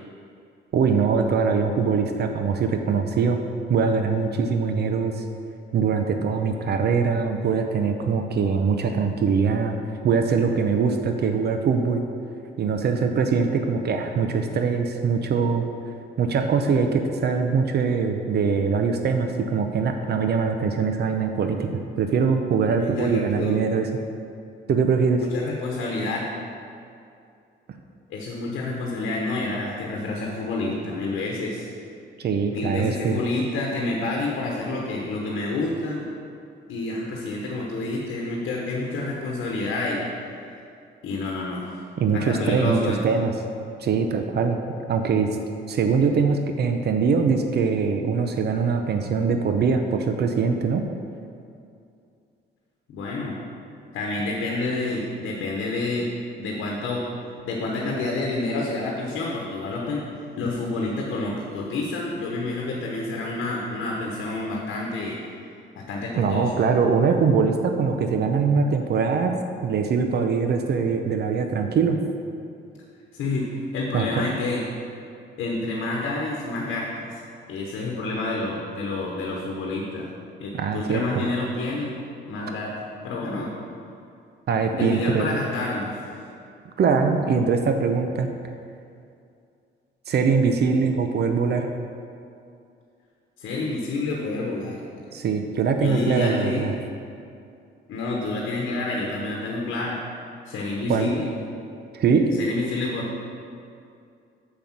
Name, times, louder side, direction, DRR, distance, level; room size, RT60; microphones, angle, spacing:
voice 1, 0.7-3.4 3.7-5.2 5.7-9.8 10.0-12.0 12.6-15.7 16.2-21.7 22.0-23.9 24.7-25.2 32.2-33.2 42.0-43.3 43.8-44.6 44.9-45.4 45.7-50.8 66.2-69.3 69.6-72.0 73.9-74.2 80.5-81.2 84.5-85.3 86.8-88.3 90.1-91.7 95.1-96.7 100.9-101.1 101.9-102.3, right 5 dB, 55° right, 5 dB, 0.6 m, -22 dB
voice 2, 22.8-23.6 25.2-26.3 28.1-31.7 32.5-36.0 36.7-40.0 41.0-41.7 42.1-43.0 52.9-53.4 53.9-56.1 56.4-57.0 57.4-60.1 60.4-65.2 65.8-66.6 73.1-73.5 73.7-74.6 75.4-77.2 77.5-80.1 80.4-81.9 82.3-83.5 84.8-86.1 93.4-94.9 95.8-96.6 97.9-100.0 100.5-101.4 102.4-103.1, left 2 dB, 75° left, -1 dB, 1.1 m, -28 dB
6.8 x 5.3 x 5.9 m, 2.5 s
cardioid pair, 90°, 20 cm